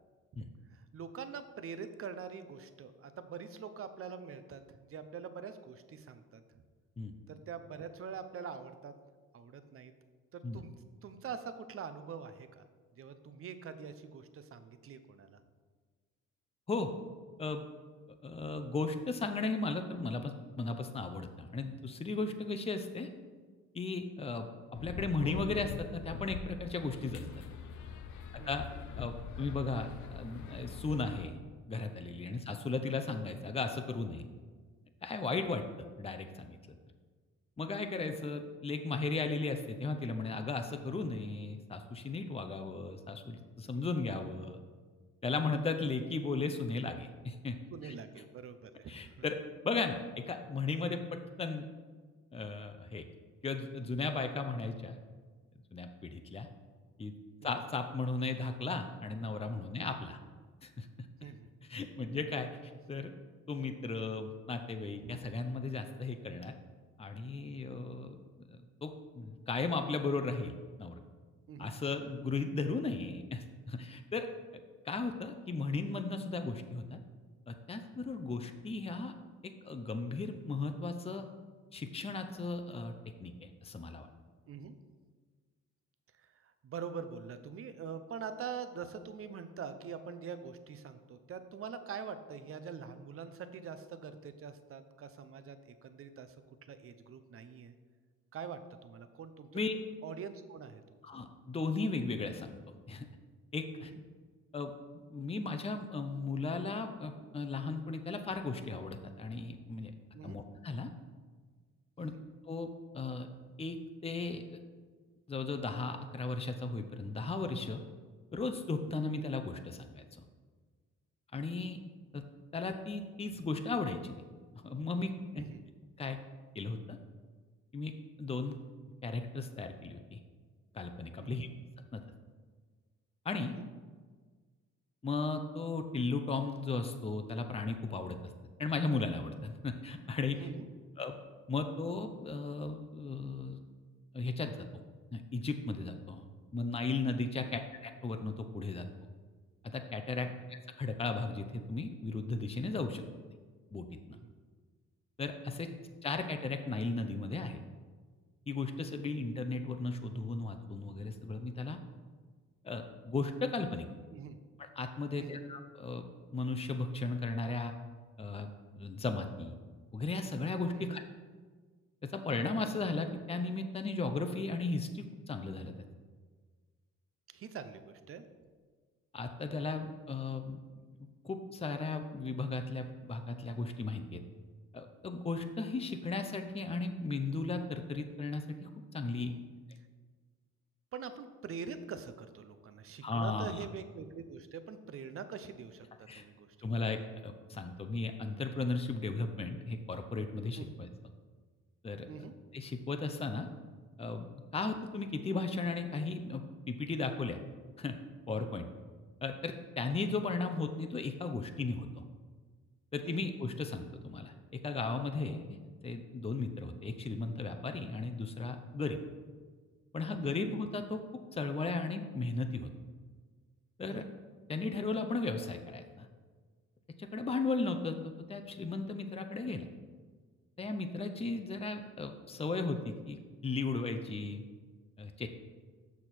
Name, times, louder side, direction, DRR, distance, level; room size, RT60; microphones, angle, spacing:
voice 1, 0.7-6.4 7.3-8.9 9.3-9.9 10.3-10.7 11.0-12.6 13.0-15.4 27.2-27.4 28.4-28.6 32.3-32.6 35.2-35.4 43.7-44.0 45.3-45.5 47.7-49.2 57.4-57.6 59.8-60.0 61.2-61.5 65.0-65.1 65.9-66.0 71.5-71.7 84.5-84.8 86.2-96.3 96.6-97.7 98.3-99.6 100.0-101.2 103.8-104.0 110.1-110.4 112.0-112.2 125.3-125.6 131.2-131.4 133.5-133.7 140.4-140.7 147.4-147.5 150.1-150.3 154.1-154.3 164.1-164.4 165.1-165.4 170.7-171.0 177.3-178.3 189.2-189.4 190.9-196.9 200.6-200.8 202.1-202.4 208.4-208.5 213.0-213.2 220.2-220.5 223.8-224.1, right 6 dB, 45° right, 11 dB, 0.7 m, -45 dB
voice 2, 18.2-23.1 23.7-24.5 24.8-27.2 28.5-28.6 29.0-31.4 31.7-34.2 35.0-35.6 36.0-36.6 37.6-44.6 45.2-47.6 47.8-47.9 48.9-49.4 49.6-51.6 52.3-53.0 53.4-55.0 55.7-56.5 57.0-57.1 57.4-60.2 60.6-60.9 61.2-61.3 61.7-63.1 63.5-66.5 67.0-68.2 68.8-70.5 70.8-71.0 71.6-74.3 74.8-77.0 77.5-79.1 79.4-81.2 81.7-82.9 83.2-84.1 99.5-99.8 101.0-102.6 102.9-103.1 103.5-103.9 104.5-104.7 105.1-109.9 110.2-110.9 112.0-112.1 112.5-112.7 112.9-113.3 113.6-113.8 114.0-114.6 115.3-117.8 118.3-120.3 121.3-121.8 122.1-122.2 122.5-124.1 124.6-125.4 126.0-126.2 126.5-127.0 127.7-127.9 128.2-128.6 129.0-130.2 130.7-131.5 131.9-132.0 133.2-133.5 135.0-138.2 138.6-140.5 141.0-141.1 141.5-143.6 144.1-144.7 145.1-146.2 146.5-148.9 149.6-153.0 153.7-153.9 155.2-155.7 156.0-157.6 158.5-161.8 162.6-163.8 164.8-166.0 166.3-167.7 168.2-169.5 169.9-171.0 172.0-175.8 179.1-180.6 181.2-184.2 184.7-189.3 193.0-193.6 196.1-196.2 196.6-200.9 201.8-202.1 202.5-203.5 204.0-204.3 204.5-207.4 207.8-208.0 208.3-208.6 209.2-212.0 212.9-215.6 215.8-219.0 219.9-221.0 221.3-222.7 223.8-224.0 224.5-226.1 227.0-229.6 230.6-234.4 235.0-235.3, left 3 dB, 20° left, 7 dB, 0.6 m, -36 dB
sound 1, 24.7-31.3, left 6 dB, 80° left, 0.6 m, -43 dB
7.0 x 6.3 x 4.4 m, 1.5 s
cardioid pair, 90°, 30 cm